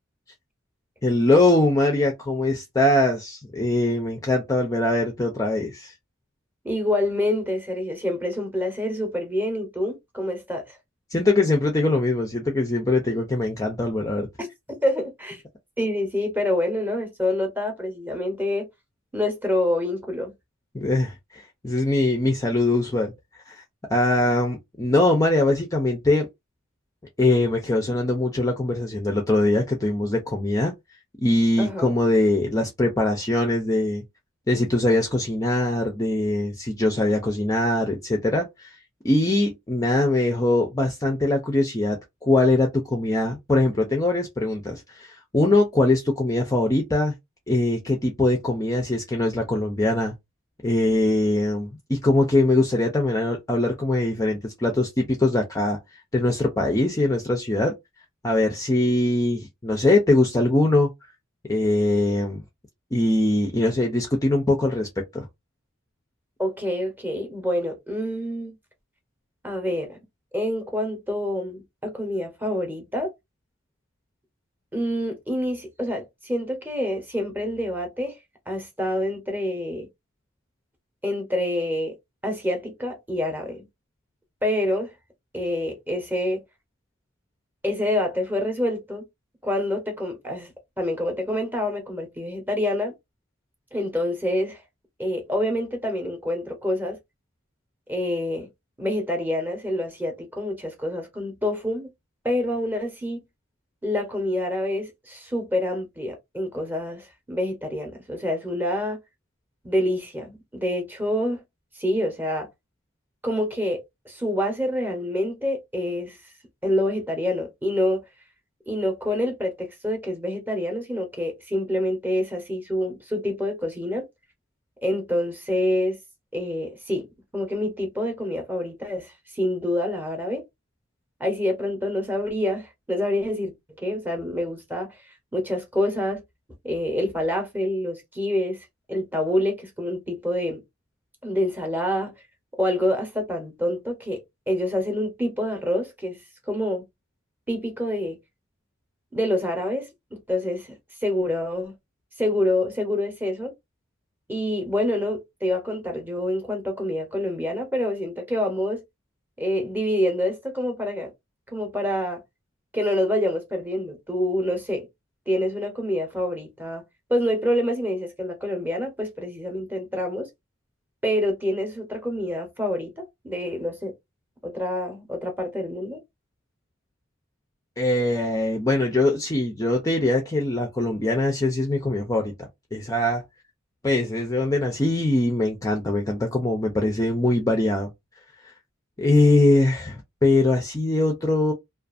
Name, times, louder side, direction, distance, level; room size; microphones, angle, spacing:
voice 1, 1.0-5.9 11.1-14.3 20.7-23.1 23.5-23.6 23.9-26.3 27.2-30.7 31.2-34.0 34.5-38.8 39.0-47.1 47.5-50.1 50.6-55.8 56.1-57.7 58.2-60.9 61.5-62.4 62.9-64.9 65.1-65.3 177.8-182.3 182.7-183.2 183.8-187.9 188.4-188.5 189.0-191.5, left 2 dB, 15° left, 0.4 m, -22 dB
voice 2, 6.6-10.8 14.4-14.5 14.8-15.4 15.8-18.7 19.1-20.3 31.6-31.9 66.4-68.5 69.4-70.0 70.3-73.1 74.7-78.2 78.5-79.9 81.0-82.0 82.2-83.7 84.4-84.9 85.3-86.4 87.6-89.0 89.4-92.9 93.7-94.6 95.0-97.0 97.9-98.5 98.8-101.9 102.2-103.2 103.8-109.0 109.6-111.4 111.7-112.5 113.2-116.2 116.6-118.0 118.7-124.1 124.8-126.0 126.3-127.1 127.3-130.4 131.2-134.9 135.3-136.2 136.6-140.6 141.2-142.1 142.6-144.2 144.5-146.2 146.5-146.8 147.5-148.2 149.1-150.7 151.0-151.7 152.2-153.5 154.3-158.8 159.4-161.1 161.5-162.2 162.7-164.9 165.3-166.8 167.1-170.3 171.0-173.9 174.4-176.0, left 1 dB, 10° right, 0.8 m, -27 dB
2.4 x 2.4 x 2.4 m
head